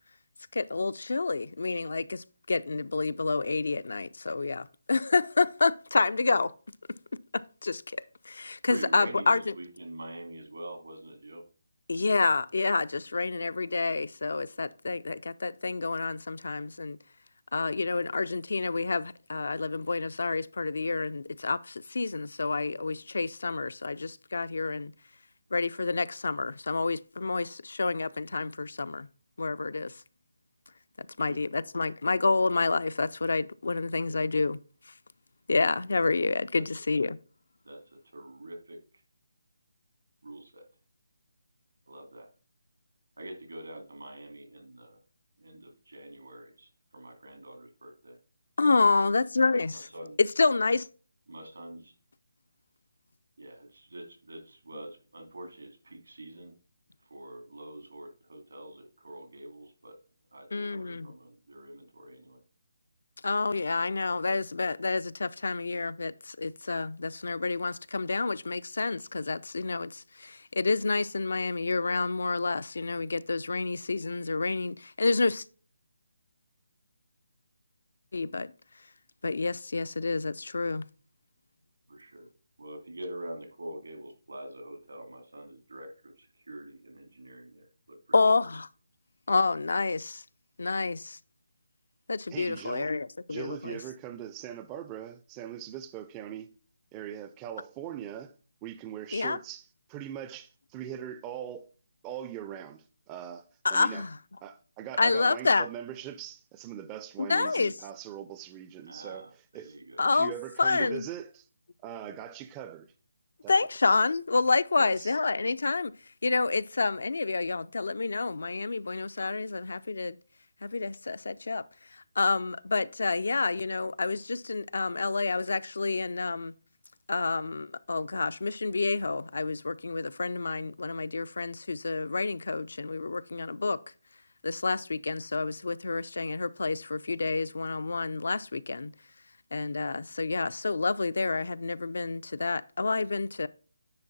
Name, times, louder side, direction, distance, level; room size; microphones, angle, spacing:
voice 1, 0.5-6.5 7.3-9.5 11.9-17.0 17.5-24.9 25.5-29.1 29.4-29.9 31.0-34.6 35.5-37.2 48.6-49.9 50.2-50.9 60.5-61.1 63.2-75.4 78.1-78.5 79.2-80.9 88.1-88.7 89.3-90.2 90.6-91.2 92.1-93.8 99.1-99.4 103.6-104.2 105.0-105.7 107.2-107.7 110.0-111.1 113.5-115.9 116.2-120.2 120.6-121.6 122.2-126.5 127.1-133.8 134.4-138.9 139.5-143.5, left 3 dB, 70° left, 0.4 m, -28 dB
voice 2, 8.7-11.4 31.2-31.6 36.6-36.7 37.6-37.8 38.1-38.8 40.2-40.6 41.9-42.3 43.2-45.0 45.4-48.2 49.9-50.2 51.3-51.9 53.4-56.5 57.1-60.0 60.3-62.4 81.9-82.3 82.6-88.3 108.8-110.1, right 1 dB, 90° right, 2.7 m, -45 dB
voice 3, 92.3-93.0 93.3-96.5 96.9-98.4 98.6-101.7 102.0-104.0 104.4-109.8 110.1-111.5 111.8-112.9 113.4-113.6 114.8-115.2, right 10 dB, 15° right, 0.4 m, -41 dB
9.7 x 3.9 x 4.0 m
figure-of-eight pair, 160°, 0 cm